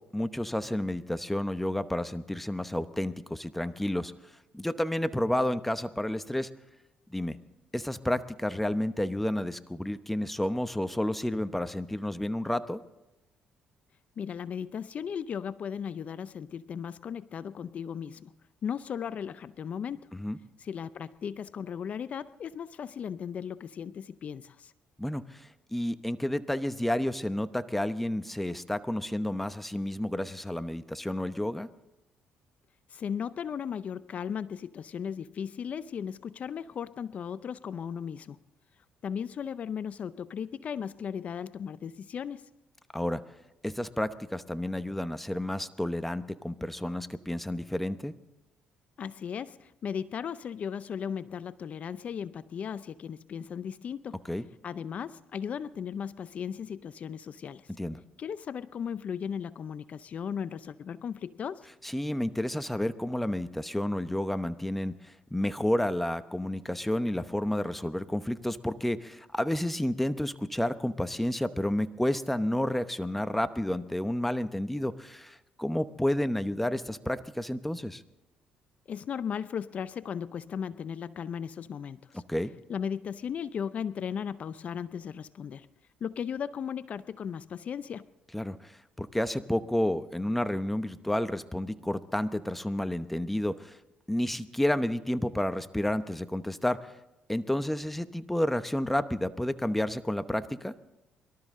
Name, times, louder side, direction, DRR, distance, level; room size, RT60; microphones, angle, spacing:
voice 1, 0.1-4.1 4.5-6.5 7.1-7.4 7.7-12.8 20.1-20.4 25.0-31.7 42.9-43.2 43.6-48.1 54.3-54.4 57.7-58.0 61.8-78.0 82.1-82.5 88.3-88.7 89.0-93.8 94.1-96.8 97.3-100.7, left 1 dB, 5° left, 11 dB, 0.9 m, -30 dB
voice 2, 14.2-18.3 18.6-20.1 20.6-24.7 32.9-38.4 39.0-42.5 49.0-54.2 54.6-57.7 58.2-61.7 78.9-82.2 82.7-85.7 86.0-88.1, left 7 dB, 50° left, 15 dB, 0.5 m, -36 dB
24.0 x 13.0 x 3.7 m, 0.97 s
supercardioid pair, 80°, 3 cm